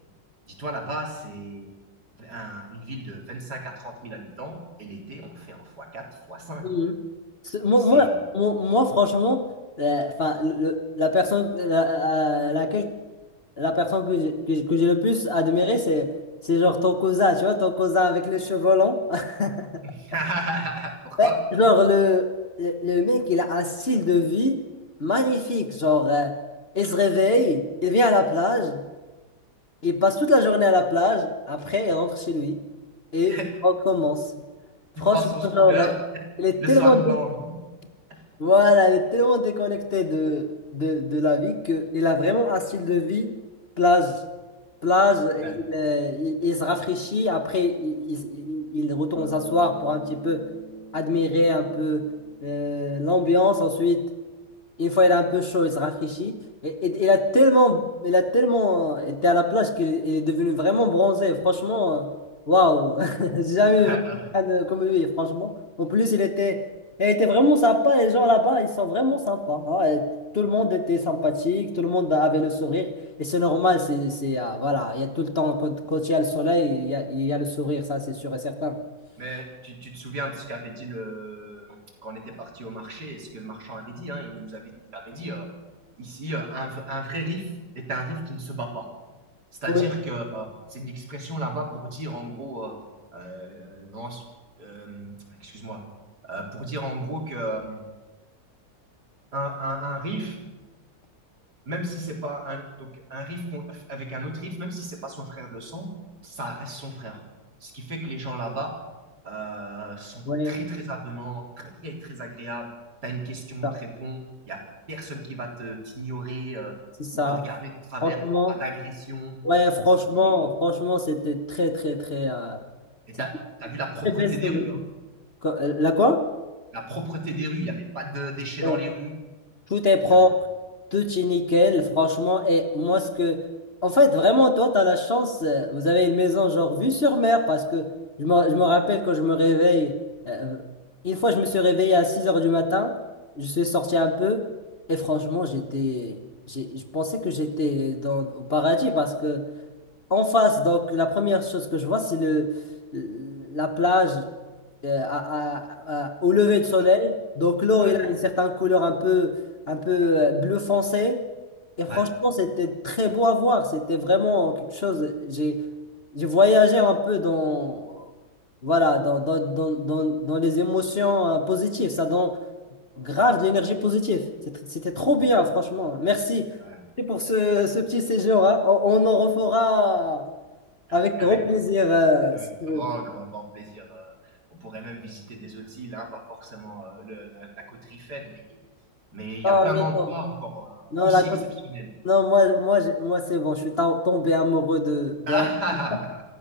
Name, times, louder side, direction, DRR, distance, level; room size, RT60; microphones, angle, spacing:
voice 1, 0.5-1.7 2.1-6.6 7.9-8.2 19.8-21.4 33.3-33.5 35.1-36.2 36.6-37.5 45.4-45.5 63.8-64.3 79.2-85.5 86.0-87.5 87.8-88.9 89.6-92.7 93.1-94.2 94.6-95.1 95.4-95.8 96.2-97.9 99.3-100.4 101.7-105.9 106.2-107.2 107.6-108.7 109.2-112.7 113.0-114.2 114.5-114.6 114.9-116.7 117.3-118.2 118.5-119.4 120.1-120.3 123.1-123.3 123.6-124.8 126.7-129.1 130.0-130.2 157.8-157.9 161.9-162.0 176.6-176.8 180.9-181.4 182.3-184.1 184.5-188.4 189.1-191.4 191.6-191.9 195.3-196.2, right 1 dB, 70° right, 1 dB, 4.5 m, -34 dB
voice 2, 6.6-6.9 7.4-9.4 9.8-12.9 13.6-16.1 16.4-19.7 21.2-22.3 22.6-24.6 25.0-26.4 26.7-28.9 29.8-32.6 33.1-33.4 33.6-34.3 35.0-35.9 36.4-37.1 38.4-43.3 43.8-44.2 44.8-50.5 50.9-52.1 52.4-54.0 54.8-56.4 56.6-62.1 62.5-64.0 64.3-66.6 67.0-70.1 70.3-72.9 73.2-78.8 89.7-89.9 110.3-110.6 113.6-113.7 117.0-117.5 118.0-118.5 119.4-122.6 124.0-124.6 125.4-126.2 128.6-128.8 129.7-130.3 130.9-133.4 133.8-137.9 138.2-140.0 140.2-140.7 141.0-142.9 143.4-144.4 144.9-146.2 146.5-149.5 150.1-152.5 152.9-154.3 154.8-159.4 159.7-161.2 161.8-165.7 166.1-168.0 168.6-172.4 173.0-176.5 177.0-180.2 180.9-182.8 189.4-190.1 190.9-191.2 192.0-195.5, left 2 dB, 40° left, 6 dB, 1.4 m, -22 dB
Bass guitar, 49.1-53.4, right 2 dB, 55° right, 4.4 m, -43 dB
27.0 x 14.5 x 7.0 m, 1.2 s
omnidirectional pair, 1.8 m